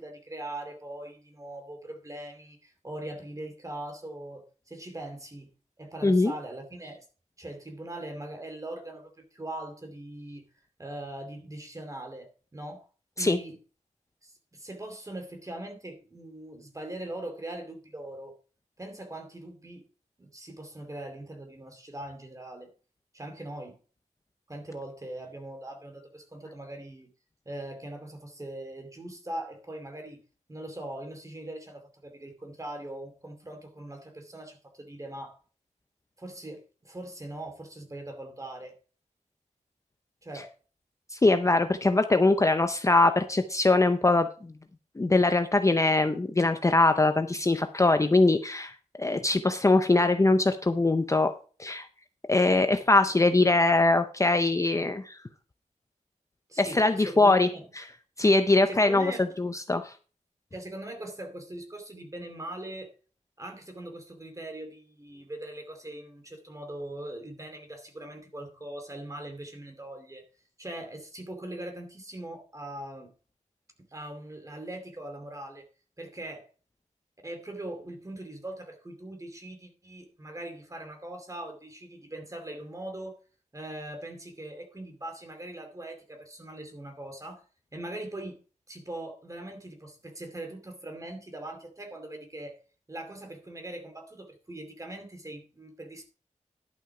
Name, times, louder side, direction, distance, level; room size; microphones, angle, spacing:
voice 1, 0.0-5.5 5.8-7.0 7.4-10.4 10.8-12.9 13.2-13.6 14.2-18.4 18.8-19.8 20.2-22.7 23.1-23.8 24.5-27.1 27.5-30.2 30.5-35.4 36.2-38.7 40.2-40.5 56.5-57.6 58.7-59.3 60.5-62.9 63.4-70.2 70.6-73.1 73.9-75.7 76.0-76.5 77.2-83.2 83.5-87.4 87.7-88.4 88.7-92.6 92.9-96.1, right 1 dB, 25° right, 2.5 m, -41 dB
voice 2, 41.1-44.5 45.0-51.3 51.6-51.9 52.3-55.2 56.6-57.5 57.8-57.9 58.2-59.1 59.4-59.9, left 2 dB, 25° left, 0.6 m, -22 dB
11.5 x 6.2 x 4.9 m
wide cardioid pair, 110°, 13 cm